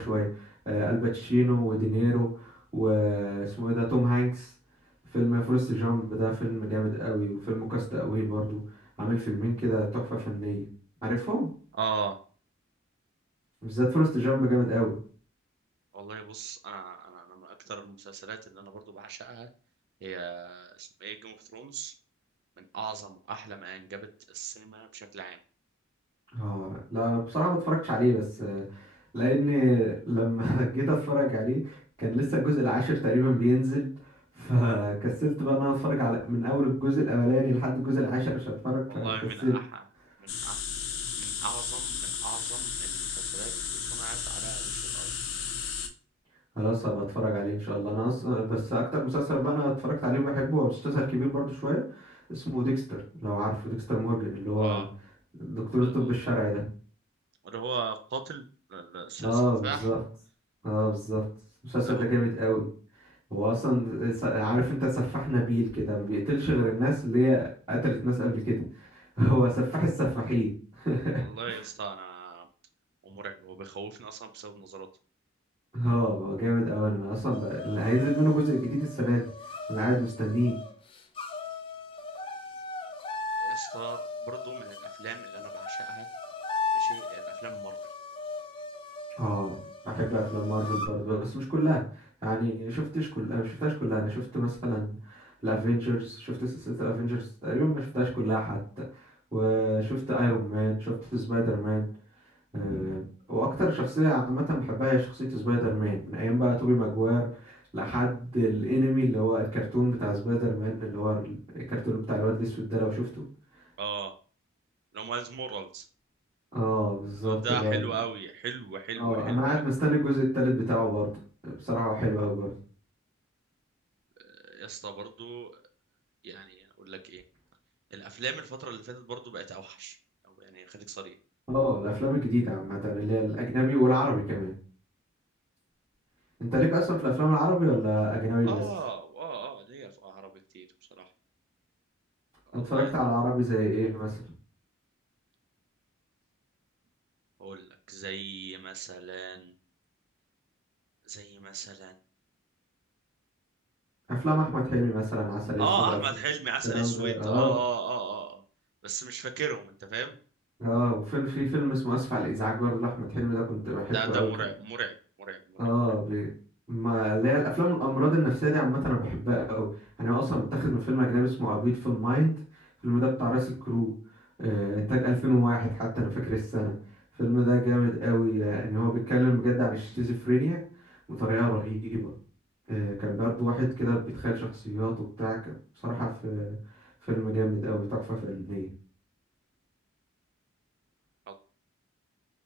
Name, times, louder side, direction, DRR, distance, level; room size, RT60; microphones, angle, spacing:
voice 1, 0.0-4.5 5.1-8.6 9.0-10.6 11.0-11.5 13.6-14.9 26.3-28.9 29.1-33.9 34.3-39.1 39.4-39.5 46.5-54.9 55.4-56.6 59.2-60.0 60.6-61.2 61.6-62.7 63.3-70.5 70.8-71.6 75.7-79.3 79.7-80.5 89.2-89.5 89.8-91.8 92.2-98.6 99.3-101.8 102.5-103.0 103.3-111.4 111.7-113.1 116.5-117.9 119.0-121.1 121.4-122.5 131.5-134.5 136.4-138.6 142.5-144.2 154.1-156.0 156.6-157.5 160.6-164.5 165.6-166.3 166.7-169.7 170.0-172.3 172.8-173.9 174.4-176.7 177.2-180.6 181.2-182.1 182.7-185.4 185.8-186.5 187.1-188.7, equal, 30° right, -12 dB, 1.8 m, -27 dB
voice 2, 11.8-12.2 15.9-19.5 20.0-21.9 22.6-25.4 38.9-39.8 40.2-40.6 41.2-43.1 43.3-45.1 54.6-54.9 55.8-56.0 57.4-58.4 58.7-59.3 59.6-59.9 61.9-62.0 71.2-72.5 73.1-74.9 83.4-86.1 86.7-87.8 113.8-114.1 114.9-115.8 117.2-119.5 124.5-125.5 126.2-127.2 127.9-130.0 130.4-131.1 138.4-140.3 140.5-140.7 141.0-141.1 142.5-142.9 147.4-149.5 151.1-151.9 155.6-158.4 158.8-160.1 163.9-165.7 191.3-191.4, right 6 dB, 55° right, 8 dB, 0.3 m, -36 dB
sound 1, 40.3-45.9, left 7 dB, 80° left, 0.5 m, -33 dB
sound 2, 77.3-90.9, left 4 dB, 25° left, 0.3 m, -36 dB
4.5 x 2.1 x 2.7 m, 0.40 s
head